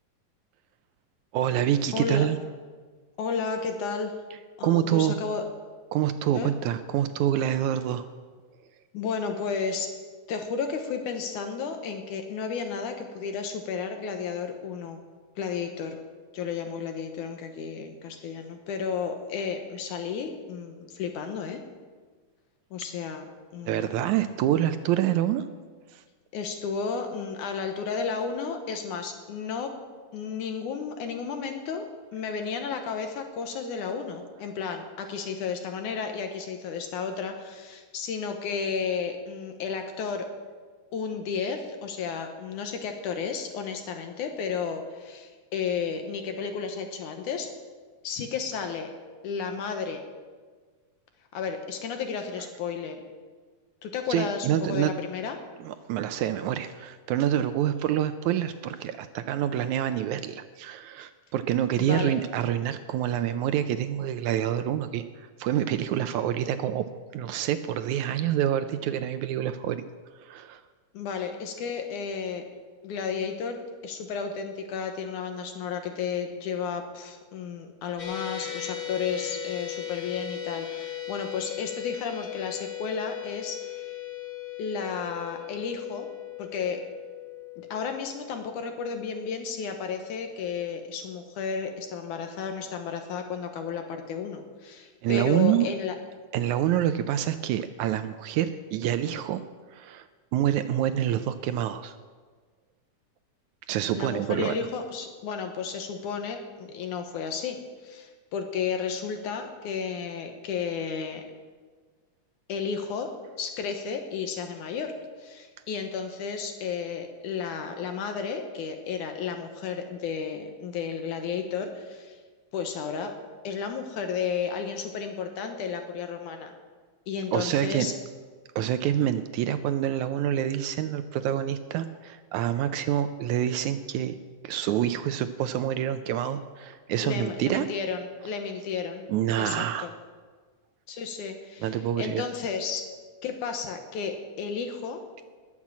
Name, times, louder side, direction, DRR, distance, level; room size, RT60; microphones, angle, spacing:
voice 1, 1.3-2.4 4.6-5.1 5.9-8.1 23.7-25.4 25.9-26.0 54.1-54.9 55.6-66.9 67.1-69.8 70.2-70.6 95.0-95.7 96.3-99.4 99.7-100.1 100.3-102.0 103.7-104.6 127.3-127.9 128.6-134.1 134.4-137.7 139.1-139.9 141.6-142.3, right 11 dB, 80° right, 11 dB, 1.8 m, -27 dB
voice 2, 1.9-2.3 3.2-4.1 4.6-5.4 6.3-6.5 8.9-9.9 10.3-15.0 15.4-16.0 16.3-21.6 22.7-23.3 23.5-23.9 26.3-29.7 30.1-40.3 40.9-47.5 48.0-48.9 49.2-50.0 51.3-53.0 53.8-55.4 61.8-62.2 70.9-72.4 72.8-84.0 84.6-86.1 86.4-86.8 87.6-95.9 104.0-107.6 107.8-111.2 112.5-113.1 113.4-114.9 115.2-122.2 122.5-123.1 123.4-126.5 127.1-127.9 137.0-139.1 139.4-139.9 140.9-142.9 143.2-145.0, left 6 dB, 70° left, 5 dB, 2.4 m, -33 dB
sound 1, 78.0-90.3, left 12 dB, 50° left, 0.6 m, -38 dB
20.5 x 7.4 x 7.4 m, 1.5 s
omnidirectional pair, 3.8 m